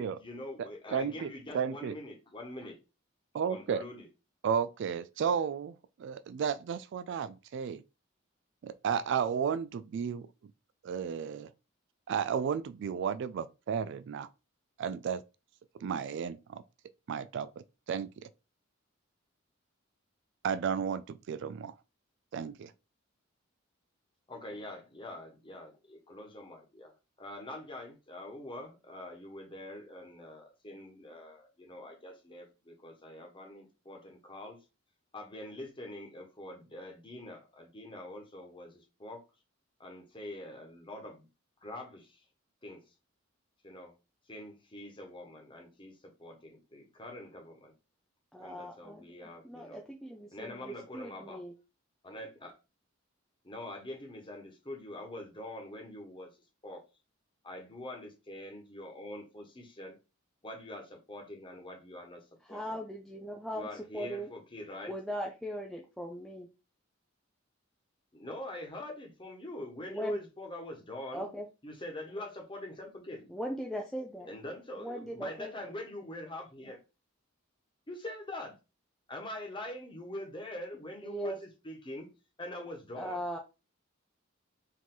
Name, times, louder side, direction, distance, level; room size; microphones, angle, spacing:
voice 1, 0.0-2.8 3.5-4.1 24.3-34.6 35.1-39.2 39.8-41.3 41.6-42.2 42.6-42.8 43.6-43.9 44.3-47.7 48.4-49.8 50.3-51.4 52.0-52.6 53.4-56.3 56.6-56.8 57.4-60.0 60.4-62.2 62.5-62.6 63.5-64.9 68.1-71.3 71.6-73.3 74.3-76.8 77.9-78.6 79.1-82.1 82.4-83.2, left 1 dB, 25° left, 1.2 m, -44 dB
voice 2, 0.6-1.9 3.3-3.8 4.4-7.8 8.6-10.3 10.8-11.5 12.1-14.3 14.8-15.2 15.8-16.6 17.1-18.3 20.4-21.7 22.3-22.7, right 7 dB, 60° right, 0.3 m, -33 dB
voice 3, 48.3-51.5 62.4-64.3 64.9-66.5 69.9-70.2 71.1-71.5 73.3-74.3 74.7-75.7 81.0-81.4 83.0-83.4, equal, ahead, 0.5 m, -39 dB
4.7 x 3.0 x 3.9 m
head